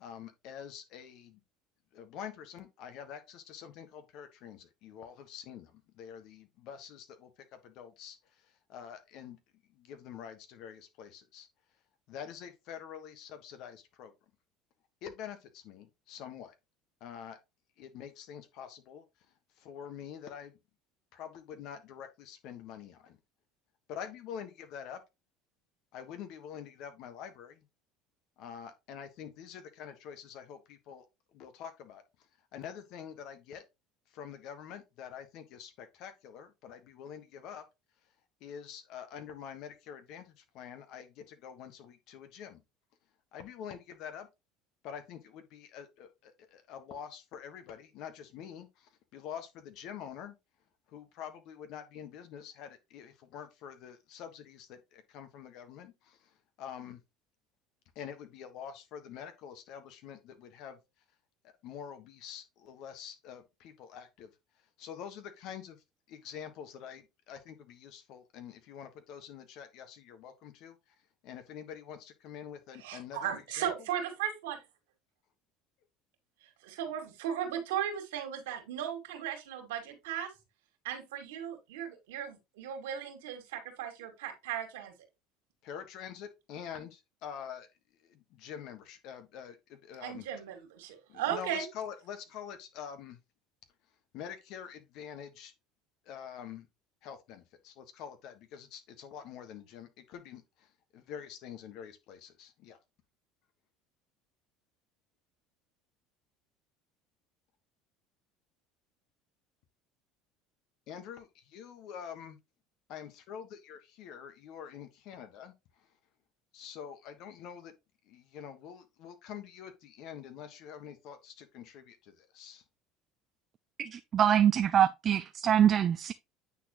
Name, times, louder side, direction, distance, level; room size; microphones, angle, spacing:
voice 1, 0.0-1.4 1.9-9.4 9.7-11.5 12.1-14.1 15.0-16.5 17.0-17.4 17.8-19.0 19.6-20.6 21.1-23.2 23.9-25.0 25.9-27.6 28.4-31.0 31.3-33.6 34.1-37.6 38.4-42.6 43.3-44.3 44.8-50.4 50.9-57.0 57.9-60.8 61.6-64.3 64.8-65.8 66.1-70.7 71.2-73.7 85.6-87.7 88.0-90.3 91.1-93.2 94.1-95.5 96.0-96.7 97.0-102.8 110.9-112.4 112.9-115.9 116.5-117.7 118.0-122.6, left 8 dB, 65° left, 1.5 m, -46 dB
voice 2, 72.8-74.6 76.6-80.3 80.8-84.9 90.0-91.7, right 9 dB, 85° right, 2.3 m, -36 dB
voice 3, 123.8-126.1, right 9 dB, 45° right, 0.4 m, -25 dB
9.1 x 4.3 x 3.1 m
supercardioid pair, 85°, 0 cm